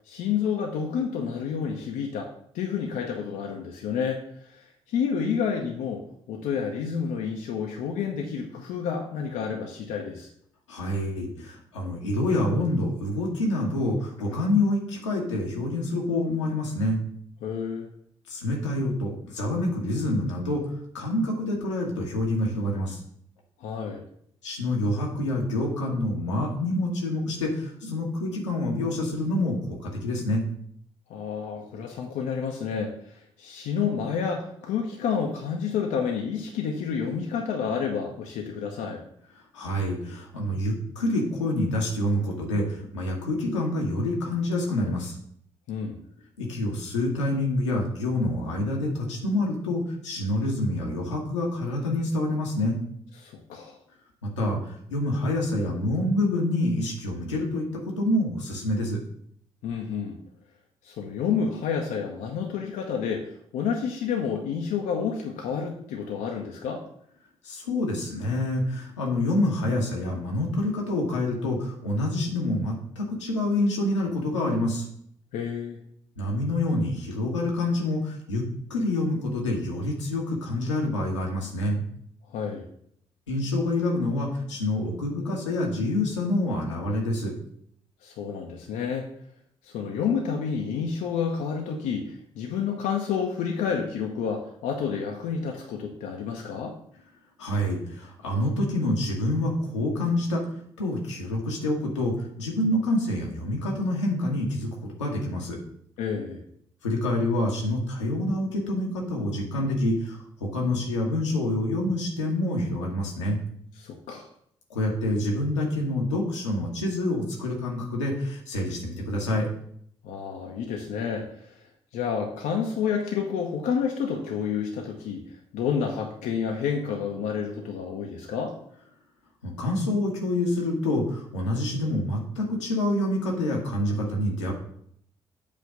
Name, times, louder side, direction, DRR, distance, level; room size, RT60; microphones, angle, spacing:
voice 1, 0.1-10.3 17.4-17.9 23.6-24.0 31.1-39.0 45.7-46.0 53.2-53.8 59.6-60.2 60.8-66.8 75.3-75.8 82.3-82.7 88.0-89.1 89.6-96.7 106.0-106.4 113.8-114.3 120.0-125.2 125.5-128.6, left 6 dB, 65° left, 1 dB, 0.9 m, -30 dB
voice 2, 10.7-17.0 18.3-20.6 20.9-23.0 24.4-30.4 39.5-45.1 46.4-52.8 54.4-54.6 54.9-59.0 67.4-74.9 76.2-78.4 78.7-81.8 83.3-87.3 97.4-100.4 100.8-105.6 106.8-113.4 114.7-119.5 129.4-134.5, left 1 dB, 80° left, -2 dB, 1.3 m, -27 dB
8.5 x 3.4 x 6.5 m, 0.67 s
figure-of-eight pair, 40°, 15 cm